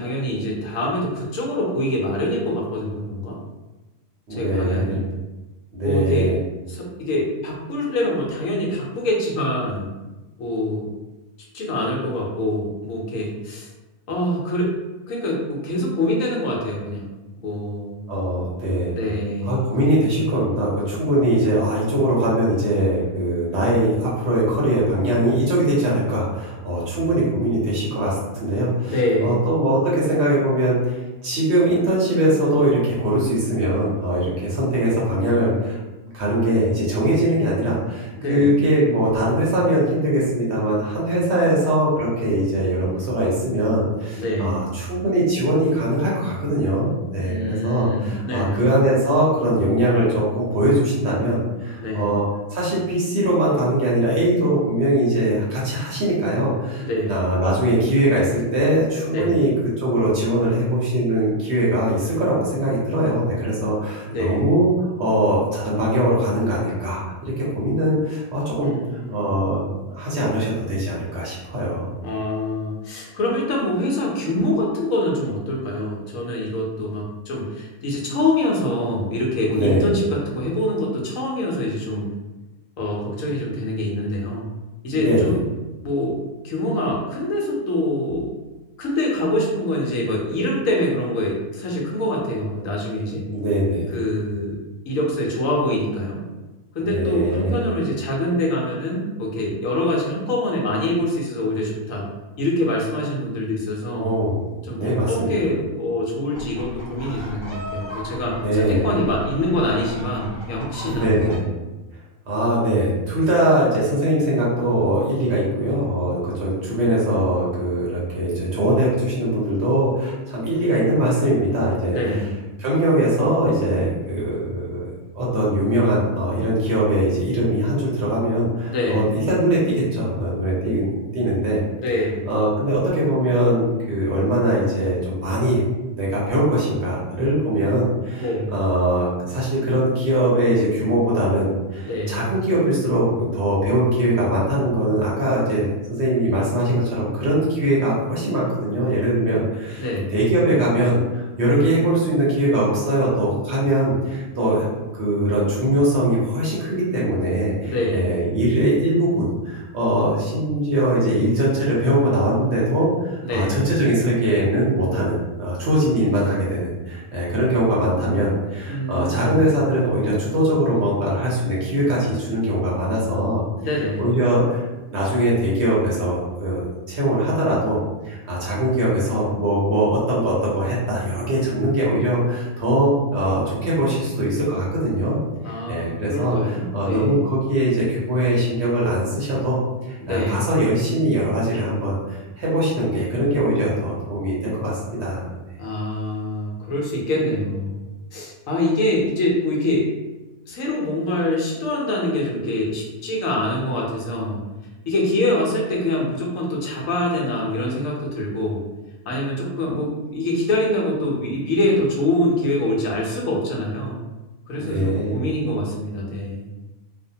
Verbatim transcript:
당연히 이제 다음에도 그쪽으로 보이게 마련일 것 같거든요 뭔가 제 방향이. 네. 뭐 이게 네. 서 이게 바꾸려면 뭐 당연히 바꾸겠지만 뭐 쉽지도 않을 것 같고 뭐 이렇게 아 그래 그러니까 뭐 계속 고민되는 것 같아요 그냥. 뭐 어 네. 아 네. 고민이 되실 겁니다. 그 충분히 이제 '아 이쪽으로 가면 이제 그 나의 앞으로의 커리어의 방향이 이쪽이 되지 않을까.' 어 충분히 고민이 되실 것 같은데요. 어 네. 또 뭐 어떻게 생각해 보면 지금 인턴십에서도 이렇게 고를 수 있으면 어 이렇게 선택해서 방향을 가는 게 이제 정해지는 게 아니라 네. 그게 뭐 다른 회사면 힘들겠습니다만 한 회사에서 그렇게 이제 여러 부서가 있으면 네. 아 충분히 지원이 가능할 것 같거든요. 네. 그래서 음 아 네. 그 안에서 그런 역량을 쪼끔 보여주신다면 네. 어 사실 비씨로만 가는 게 아니라 에이도 분명히 이제 같이 하시니까요. 네. 나 나중에 기회가 있을 때 네네. 충분히 그쪽으로 지원을 해 보시는 기회가 있을 거라고 생각이 들어요. 네 그래서 네. '너무 어 다른 방향으로 가는 거 아닐까.' 이렇게 고민은 어 쪼금 음. 어 하지 않으셔도 되지 않을까 싶어요. 아 그럼 일단 뭐 회사 규모 같은 거는 좀 어떨까요? 저는 이것도 막 좀 이제 처음이어서 이렇게 뭐 네. 인턴십 같은 거 해 보는 것도 처음이어서 이제 좀 어 걱정이 좀 되는 게 있는데요. 이제 좀 네. 뭐 규모가 큰 데서 또 큰 데 가고 싶은 건 이제 뭐 이름 때문에 그런 거에 사실 큰 것 같아요. 나중에 이제 네네. 그 이력서에 좋아 보이니까요. 근데 또 네. 한편으로 이제 "작은 데 가면은 뭐 이렇게 여러 가지를 한꺼번에 많이 해 볼 수 있어서 오히려 좋다." 이렇게 말씀하시는 분들도 있어서 어 좀 네 어떤 게 맞습니다. 어 좋을지 이것도 고민이 되는 것 같아요. 뭐 제가 네. 선택권이 막 있는 건 아니지만 그냥 혹시나 네. 네네. 아 네. 둘 다 이제 선생님 생각도 일리가 있고요. 어 그쪽 주변에서 그렇게 이제 조언해 주시는 분들도 참 일리가 있는 말씀입니다. 이제 네네. 경력에서 이제 그 어떤 유명한 어 이런 기업의 이제 이름이 한 줄 들어가면 어 네. 일단 눈에 띄겠죠. 어 눈에 띄 띄는데 네. 어 근데 어떻게 보면 그 얼마나 이제 좀 많이 내가 배울 것인가를 보면 네. 어 사실 그런 기업의 이제 규모보다는 네. 작은 기업일수록 더 배울 기회가 많다는 거는 아까 이제 선생님이 말씀하신 것처럼 그런 기회가 훨씬 많거든요. 예를 들면 네. 대기업에 가면 여러 개 해 볼 수 있는 기회가 없어요. 또 가면 또 그런 중요성이 훨씬 크기 때문에 네. 예 일의 일부분 어 심지어 이제 일 전체를 배우고 나왔는데도 아 네. 전체적인 설계는 못하는 어 주어진 일만 하게 되는 예 그런 경우가 많다면 어 음. 작은 회사들은 오히려 주도적으로 뭔가를 할 수 있는 기회까지 주는 경우가 많아서 네네. 오히려 나중에 대기업에서 그 채용을 하더라도 아 작은 기업에서 뭐 뭐 어떤 거, 어떤 거 했다 여러 개 적는 게 오히려 더 어 좋게 보실 수도 있을 것 같거든요. 예 아 그래서 그럴까요? 어 너무 네. 거기에 이제 규모에 신경을 안 쓰셔도 예 네. 가서 열심히 여러 가지를 한번 해 보시는 게 그런 게 오히려 더 도움이 될 것 같습니다. 네. 아 그럴 수 있겠네요. 아 이게 이제 뭐 이렇게 새로 뭔가를 시도한다는 게 좀 이렇게 쉽지가 않은 것 같아서 이게 기회가 왔을 때 그냥 '무조건 또 잡아야 되나.' 이런 생각도 들고 아니면 쪼끔 뭐 이게 기다린다고 또 미 미래에 더 좋은 기회가 올지 알 수가 없잖아요. 그래서 좀 네. 고민인 것 같습니다. 네.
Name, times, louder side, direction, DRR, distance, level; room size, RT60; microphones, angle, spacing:
voice 1, 0.0-3.4 4.3-5.0 5.8-6.3 6.7-9.9 10.4-10.9 11.5-13.7 14.1-14.8 15.1-17.1 17.4-18.0 18.9-19.7 28.9-29.4 38.2-38.5 44.2-44.6 47.2-48.6 51.8-52.1 56.8-57.2 59.1-59.3 64.1-64.5 68.6-69.3 72.0-82.1 82.8-84.4 84.8-85.4 85.8-88.3 88.8-93.3 93.9-94.6 94.9-96.2 96.7-102.1 102.4-104.1 104.7-111.4 121.9-122.3 128.7-129.1 131.8-132.3 138.2-138.5 141.8-142.2 149.8-150.1 157.6-158.1 163.2-163.6 168.7-169.5 173.6-174.1 185.4-187.2 190.0-190.4 195.6-197.8 198.1-199.9 200.5-204.4 204.9-208.6 209.1-214.0 214.5-216.5, left 1 dB, 70° left, -2 dB, 1.0 m, -24 dB
voice 2, 4.3-5.1 5.7-6.4 18.1-19.0 19.4-31.0 31.2-35.8 36.1-52.2 52.5-59.5 59.8-68.7 69.1-71.9 79.5-79.9 84.9-85.4 93.3-93.9 96.8-97.6 103.9-104.4 104.8-105.5 108.4-108.9 110.8-111.4 112.3-122.0 122.6-124.9 125.1-131.6 132.3-135.6 135.9-173.4 174.0-177.8 178.0-185.2 185.7-189.6 189.8-195.3 214.6-215.2, right 1 dB, 55° right, -6 dB, 0.9 m, -21 dB
sound 1, 106.3-111.4, left 1 dB, 40° right, 0.4 m, -35 dB
2.6 x 2.1 x 2.7 m, 1.1 s
omnidirectional pair, 1.5 m